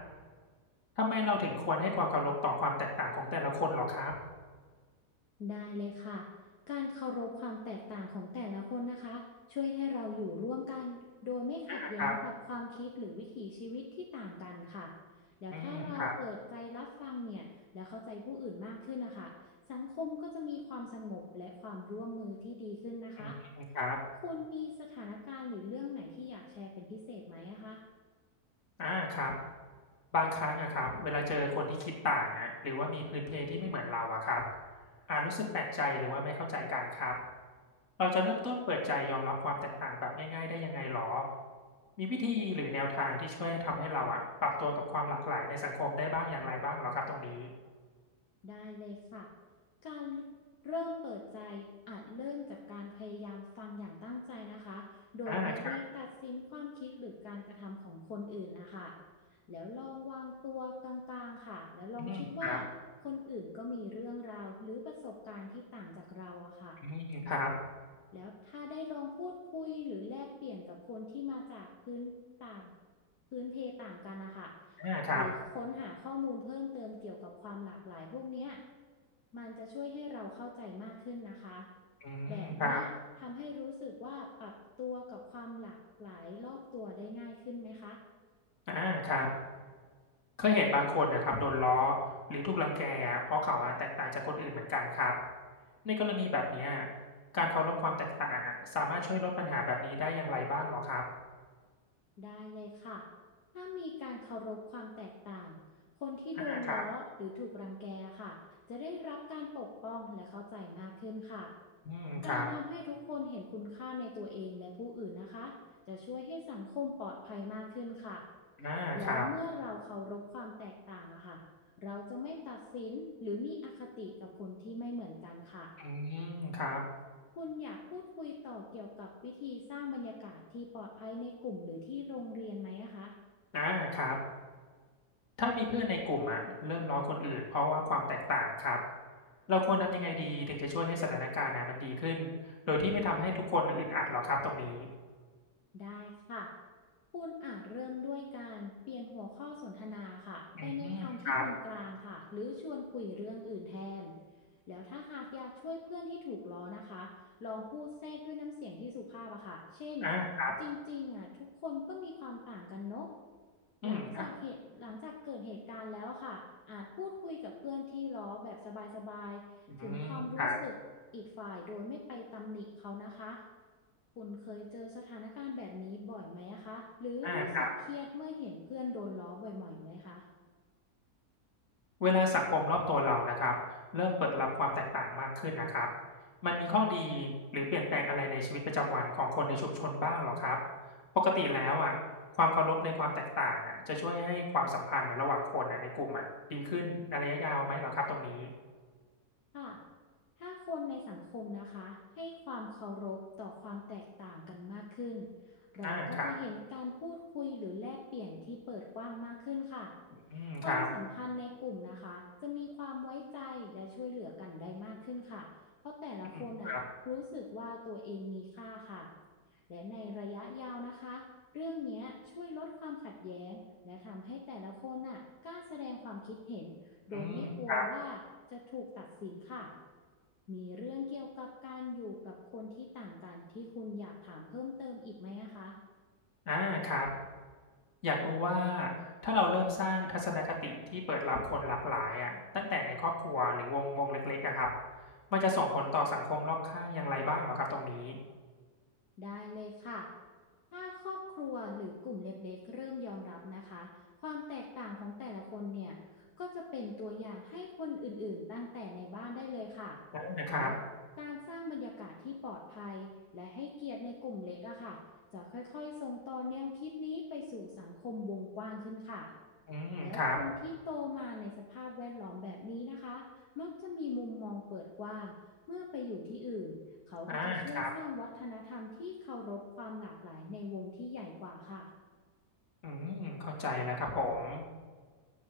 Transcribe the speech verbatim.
ทำไมเราถึงควรให้ความเคารพต่อความแตกต่างของแต่ละคนหรอครับได้เลยค่ะการเคารพความแตกต่างของแต่ละคนนะคะช่วยให้เราอยู่ร่วมกันโดยไม่ขัดแย้งกับความคิดหรือวิถีชีวิตที่ต่างกันค่ะแล้วถ้าเราเปิดใจรับฟังเนี่ยและเข้าใจผู้อื่นมากขึ้นนะคะสังคมก็จะมีความสงบและความร่วมมือที่ดีขึ้นนะคะครับคุณมีสถานการณ์หรือเรื่องไหนที่อยากแชร์เป็นพิเศษไหมอะคะอ่าครับบางครั้งอะครับเวลาเจอคนที่คิดต่างอะหรือว่ามีพื้นเพที่ไม่เหมือนเราอะครับอาจรู้สึกแปลกใจหรือว่าไม่เข้าใจกันครับเราจะเริ่มต้นเปิดใจยอมรับความแตกต่างแบบง่ายๆได้ยังไงหรอมีวิธีหรือแนวทางที่ช่วยทำให้เราอะปรับตัวกับความหลากหลายในสังคมได้บ้างอย่างไรบ้างหรอครับตรงนี้ได้เลยค่ะการเริ่มเปิดใจอาจเริ่มจากการพยายามฟังอย่างตั้งใจนะคะโดยไม่ได้ตัดสินความคิดหรือการกระทำของคนอื่นนะคะแล้วลองวางตัวกลางๆค่ะแล้วลองคิดว่าคนอื่นก็มีเรื่องราวหรือประสบการณ์ที่ต่างจากเราอะค่ะครับแล้วถ้าได้ลองพูดคุยหรือแลกเปลี่ยนกับคนที่มาจากพื้นต่างพื้นเพต่างกันนะคะหรือค้นหาข้อมูลเพิ่มเติมเกี่ยวกับความหลากหลายพวกเนี้ยมันจะช่วยให้เราเข้าใจมากขึ้นนะคะแบบนี้ทำให้รู้สึกว่าปรับตัวกับความหลากหลายรอบตัวได้ง่ายขึ้นไหมคะอ่าครับเคยเห็นบางคนนะครับโดนล้อหรือถูกรังแกเพราะเขาแตกต่างจากคนอื่นเหมือนกันครับในกรณีแบบนี้การเคารพความแตกต่างสามารถช่วยลดปัญหาแบบนี้ได้อย่างไรบ้างหรอครับได้เลยค่ะถ้ามีการเคารพความแตกต่างคนที่โดนล้อหรือถูกรังแกค่ะจะได้รับการปกป้องและเข้าใจมากขึ้นค่ะการทำให้ทุกคนเห็นคุณค่าในตัวเองและผู้อื่นนะคะจะช่วยให้สังคมปลอดภัยมากขึ้นค่ะและเมื่อเราเคารพความแตกต่างอะค่ะเราจะไม่ตัดสินหรือมีอคติกับคนที่ไม่เหมือนกันค่ะอืมครับคุณอยากพูดคุยต่อเกี่ยวกับวิธีสร้างบรรยากาศที่ปลอดภัยในกลุ่มหรือที่โรงเรียนไหมอะคะอ่าครับถ้ามีเพื่อนในกลุ่มอะเริ่มล้อคนอื่นเพราะว่าความแตกต่างครับเราควรทำยังไงดีถึงจะช่วยให้สถานการณ์มันดีขึ้นโดยที่ไม่ทำให้ทุกคนอึดอัดหรอกครับตรงนี้ได้ค่ะคุณอาจเริ่มด้วยการเปลี่ยนหัวข้อสนทนาค่ะไปในทางที่ตรงกลางค่ะหรือชวนคุยเรื่องอื่นแทนแล้วถ้าหากอยากช่วยเพื่อนที่ถูกล้อนะคะลองพูดแทรกด้วยน้ำเสียงที่สุภาพอะค่ะเช่นจริงๆอะทุกคนก็มีความต่างกันเนาะหลังจากเหตุหลังจากเกิดเหตุการณ์แล้วค่ะอาจพูดคุยกับเพื่อนที่ล้อแบบสบายๆถึงความรู้สึกอีกฝ่ายโดยไม่ไปตำหนิเขานะคะคุณเคยเจอสถานการณ์แบบนี้บ่อยไหมอะคะหรือรู้สึกเครียดเมื่อเห็นเพื่อนโดนล้อบ่อยๆไหมคะเวลาสังคมรอบตัวเรานะครับเริ่มเปิดรับความแตกต่างมากขึ้นนะครับมันมีข้อดีหรือเปลี่ยนแปลงอะไรในชีวิตประจำวันของคนในชุมชนบ้างหรอครับปกติแล้วอ่ะความเคารพในความแตกต่างจะช่วยให้ความสัมพันธ์ระหว่างคนในกลุ่มดีขึ้นในระยะยาวไหมหรอครับตรงนี้ค่ะถ้าคนในสังคมนะคะให้ความเคารพต่อความแตกต่างกันมากขึ้นเราก็จะเห็นการพูดคุยหรือแลกเปลี่ยนที่เปิดกว้างมากขึ้นค่ะความสัมพันธ์ในกลุ่มนะคะจะมีความไว้ใจและช่วยเหลือกันได้มากขึ้นค่ะเพราะแต่ละคนอ่ะรู้สึกว่าตัวเองมีค่าค่ะและในระยะยาวนะคะเรื่องนี้ช่วยลดความขัดแย้งและทำให้แต่ละคนน่ะกล้าแสดงความคิดเห็นโดยไม่กลัวว่าจะถูกตัดสินค่ะมีเรื่องเกี่ยวกับการอยู่กับคนที่ต่างกันที่คุณอยากถามเพิ่มเติมอีกไหมอะคะอ่าครับอยากรู้ว่าถ้าเราเริ่มสร้างทัศนคติที่เปิดรับคนหลากหลายอ่ะตั้งแต่ในครอบครัวหรือวงวงเล็กๆนะครับมันจะส่งผลต่อสังคมรอบข้างอย่างไรบ้างเหรอครับตรงนี้ได้เลยค่ะถ้าครอบครัวหรือกลุ่มเล็กๆเริ่มยอมรับนะคะความแตกต่างของแต่ละคนเนี่ยก็จะเป็นตัวอย่างให้คนอื่นๆตั้งแต่ในบ้านได้เลยค่ะนะครับการสร้างบรรยากาศที่ปลอดภัยและให้เกียรติในกลุ่มเล็กอะค่ะจะค่อยๆส่งต่อแนวคิดนี้ไปสู่สังคมวงกว้างขึ้นค่ะและคนที่โตมาในสภาพแวดล้อมแบบนี้นะคะมักจะมีมุมมองเปิดกว้างเมื่อไปอยู่ที่อื่นเขาก็จะช่วยสร้างวัฒนธรรมที่เคารพความหลากหลายในวงที่ใหญ่กว่าค่ะอืมเข้าใจแล้วครับผม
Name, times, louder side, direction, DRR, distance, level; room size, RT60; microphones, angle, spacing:
voice 1, 1.0-4.1 11.7-12.1 15.5-16.2 23.2-23.3 23.7-24.0 28.8-29.3 30.1-34.4 35.1-37.1 38.0-41.3 42.0-47.5 55.3-55.8 62.0-62.6 66.8-67.5 74.8-75.2 82.0-82.8 88.7-89.3 90.4-92.0 92.3-95.1 95.8-96.9 97.3-101.0 106.4-106.8 111.9-112.5 118.6-119.2 125.8-126.8 133.5-134.2 135.4-138.8 139.5-144.9 150.6-151.4 160.0-160.5 163.8-164.3 169.8-170.6 177.2-177.7 182.0-185.9 186.4-190.6 191.1-191.9 192.3-198.5 205.8-206.3 210.3-210.9 216.6-216.8 227.1-227.8 236.5-237.1 238.0-244.7 245.3-248.2 260.1-260.7 269.7-270.4 277.3-277.9 282.8-284.6, left 3 dB, 55° left, -1 dB, 2.5 m, -32 dB
voice 2, 5.4-6.3 6.7-14.9 15.4-23.4 24.2-27.8 48.4-49.3 49.8-50.3 50.6-58.9 59.5-62.7 63.0-66.8 68.1-72.1 72.4-72.8 73.3-74.8 75.1-78.6 79.3-81.7 82.3-82.9 83.2-88.0 102.2-103.0 103.5-105.6 106.0-108.4 108.7-111.5 112.2-115.5 115.9-118.3 118.9-121.4 121.8-125.7 127.4-133.1 145.7-146.5 147.1-154.1 154.7-160.1 160.6-163.1 163.8-169.4 169.8-170.7 171.1-173.4 174.2-180.2 199.5-199.8 200.4-209.9 210.6-215.5 215.8-216.7 217.1-219.1 219.7-221.2 221.5-228.2 228.5-229.7 230.5-235.8 249.2-250.1 250.7-253.9 254.2-260.0 260.6-260.8 261.2-265.0 265.3-269.3 270.0-275.3 275.7-276.7 277.1-281.9, left 4 dB, 75° left, 0 dB, 1.8 m, -42 dB
14.0 x 8.2 x 4.8 m, 1.4 s
omnidirectional pair, 1.7 m